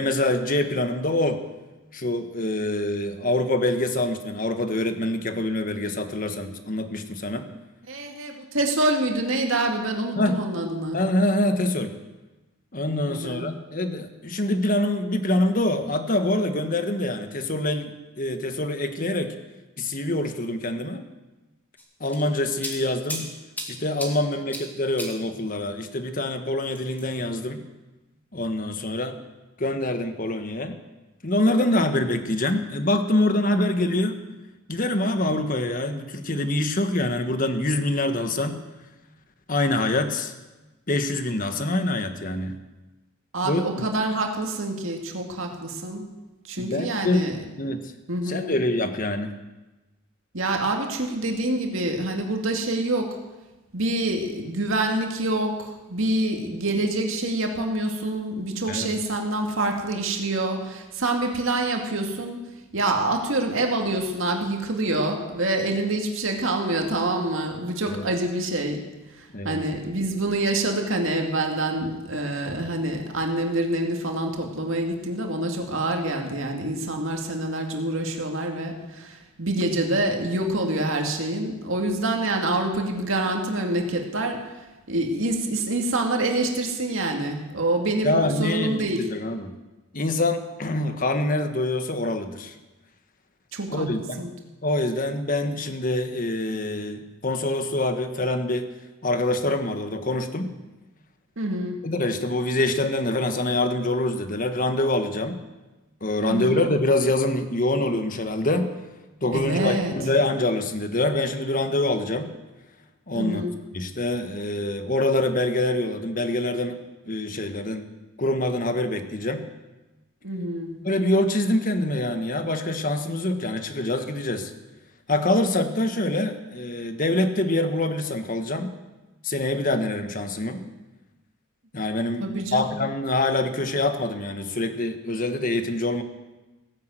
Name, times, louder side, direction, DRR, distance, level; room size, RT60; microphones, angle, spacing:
voice 1, 0.0-1.4 1.9-7.5 10.2-10.4 10.9-12.0 12.7-19.3 19.8-21.0 22.0-23.3 23.7-27.6 28.3-29.2 29.6-30.8 31.2-34.2 34.7-38.6 39.5-40.3 40.9-42.6 43.4-43.8 46.6-47.2 47.6-47.9 48.3-49.3 58.7-58.9 67.9-68.1 69.3-69.6 88.0-89.5 89.9-92.6 93.7-94.3 94.6-98.7 99.0-100.5 101.8-105.4 106.0-108.7 109.2-112.3 113.1-113.4 113.7-116.8 117.0-117.9 118.2-119.5 120.8-124.5 125.1-128.7 129.2-130.6 131.7-136.0, left 1 dB, 40° left, 8 dB, 1.3 m, -25 dB
voice 2, 7.9-11.0 13.1-13.5 43.3-46.0 46.4-47.4 48.1-48.5 50.3-53.2 53.7-62.4 62.7-68.8 69.2-84.4 84.9-89.0 93.5-93.9 94.2-94.3 101.4-101.8 106.2-106.6 109.3-109.9 113.1-113.5 120.2-120.8 132.2-132.6, right 2 dB, 65° right, 2 dB, 2.4 m, -26 dB
sound 1, 21.8-23.3 23.6-24.1 24.5-24.7 25.0-25.1 26.7-27.2, left 1 dB, 10° left, 2.0 m, -33 dB
16.5 x 10.5 x 7.9 m, 1.1 s
head